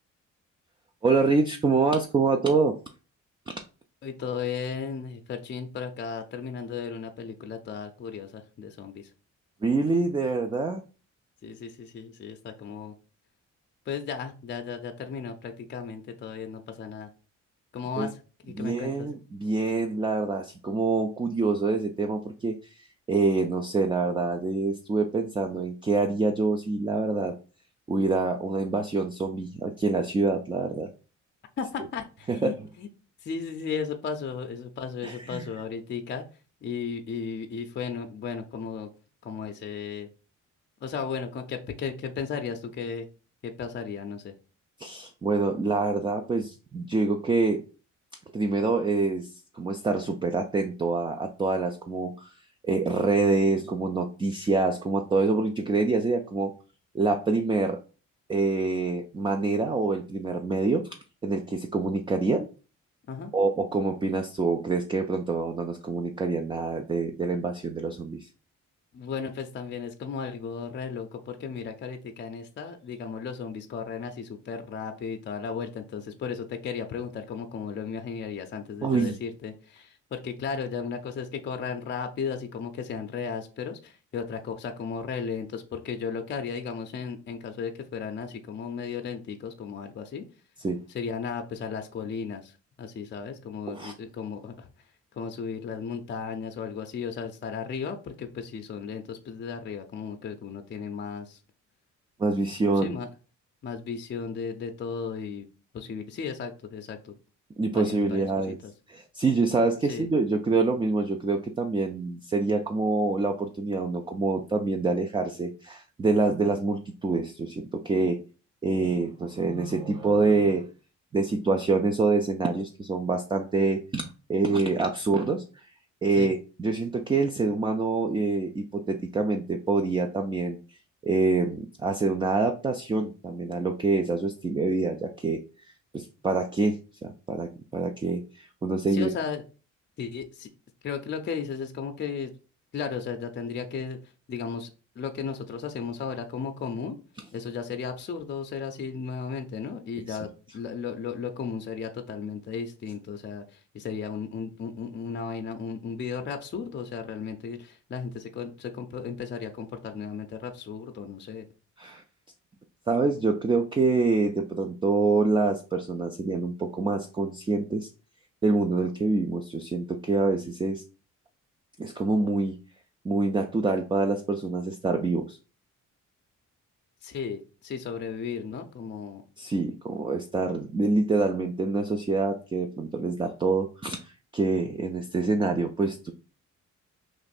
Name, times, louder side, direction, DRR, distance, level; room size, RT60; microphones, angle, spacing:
voice 1, 1.0-2.8 9.6-10.8 18.0-18.1 18.6-27.3 27.9-30.9 32.3-32.6 35.0-35.5 44.8-47.6 48.3-52.3 52.6-56.5 56.9-57.8 58.3-60.9 61.2-62.5 63.3-68.3 78.8-79.2 90.6-90.8 93.7-93.9 102.2-102.9 107.6-108.6 108.9-118.2 118.6-120.7 121.1-125.6 126.0-130.6 131.0-135.4 135.9-139.1 150.1-150.2 161.8-162.0 162.9-167.9 168.4-170.8 171.8-172.6 173.0-175.4 179.4-186.1, right 3 dB, 15° right, 5 dB, 0.3 m, -26 dB
voice 2, 4.0-9.1 11.4-12.9 13.9-17.1 17.7-19.1 31.6-32.9 33.2-36.3 36.6-38.9 39.2-40.1 40.8-43.1 43.4-44.3 63.1-63.3 68.9-90.3 90.9-94.9 95.1-101.4 102.8-103.1 103.6-105.5 105.7-107.1 107.7-108.7 109.9-110.1 126.2-126.3 138.9-139.4 140.0-140.5 140.8-142.3 142.7-144.0 144.3-144.7 145.0-147.0 147.3-161.5 177.0-179.2, left 6 dB, 35° left, 5 dB, 0.5 m, -35 dB
3.0 x 2.5 x 4.1 m, 0.35 s
cardioid pair, 90°, 30 cm